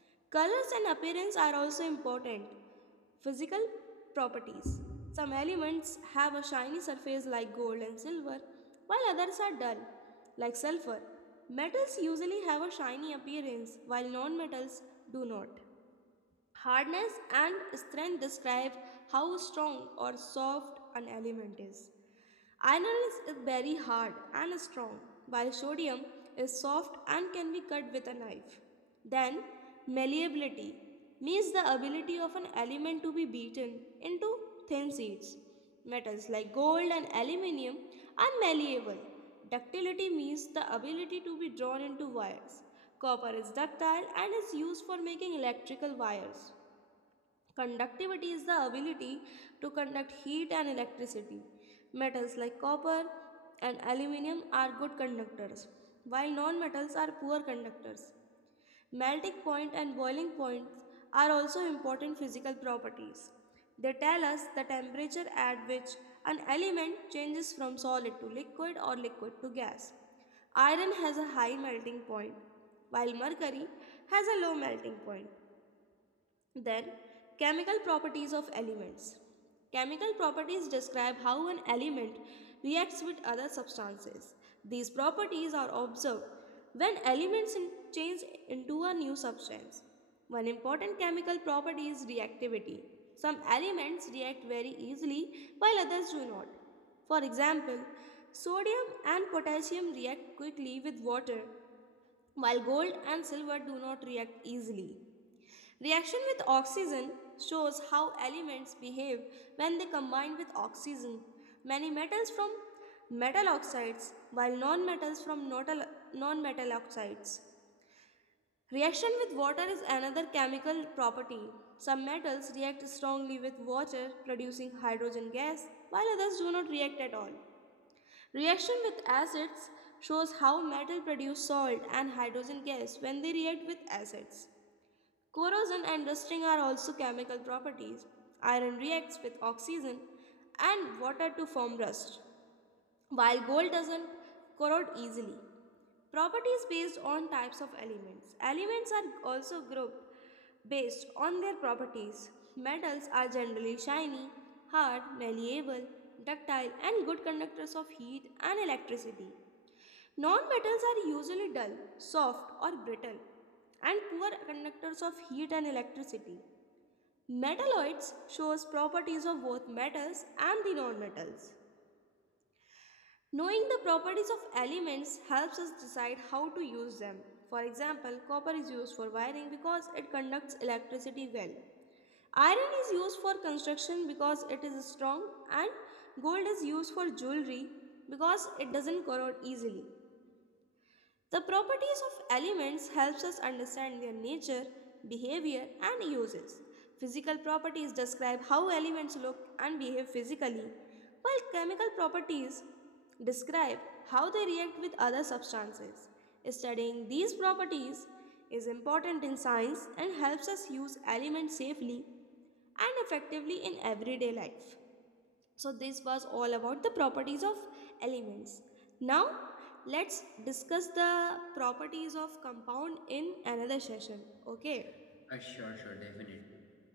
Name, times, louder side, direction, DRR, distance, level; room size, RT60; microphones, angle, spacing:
voice 1, 0.3-2.5 3.2-3.7 4.2-4.6 5.2-8.4 8.9-9.9 10.4-11.0 11.5-14.7 15.1-15.5 16.5-20.6 20.9-21.7 22.6-25.0 25.3-26.1 26.4-28.4 29.0-29.4 29.9-30.8 31.2-34.4 34.7-35.3 35.8-39.1 39.5-42.4 43.0-46.5 47.6-51.4 51.9-53.1 53.6-55.6 56.1-58.0 58.9-60.7 61.1-63.1 63.8-65.9 66.2-69.9 70.5-72.3 72.9-75.3 76.5-76.9 77.4-79.1 79.7-84.2 84.6-86.2 86.7-89.7 90.3-92.8 93.2-96.4 97.1-97.9 98.3-101.5 102.4-105.0 105.5-107.1 107.4-111.2 111.6-115.9 116.1-117.4 118.7-121.6 121.8-125.6 125.9-127.4 128.1-129.5 129.8-134.4 135.3-138.0 138.4-140.0 140.6-142.2 143.1-144.1 144.6-145.4 146.1-149.9 150.2-150.3 150.6-152.3 152.6-154.3 154.7-155.9 156.3-159.3 159.8-163.2 163.8-166.4 167.3-171.4 172.7-173.0 173.3-177.2 177.5-181.6 182.3-185.7 186.2-187.7 188.1-189.9 191.3-194.6 195.0-196.5 197.0-200.7 201.2-202.6 203.2-206.0 206.4-208.0 208.5-212.0 212.8-214.5 215.6-218.4 219.0-224.9, right 4 dB, 35° right, 14 dB, 0.6 m, -35 dB
voice 2, 4.6-4.9 224.8-225.0 225.3-226.4, left 1 dB, 75° left, 4 dB, 2.1 m, -43 dB
24.5 x 22.0 x 6.1 m, 2.5 s
head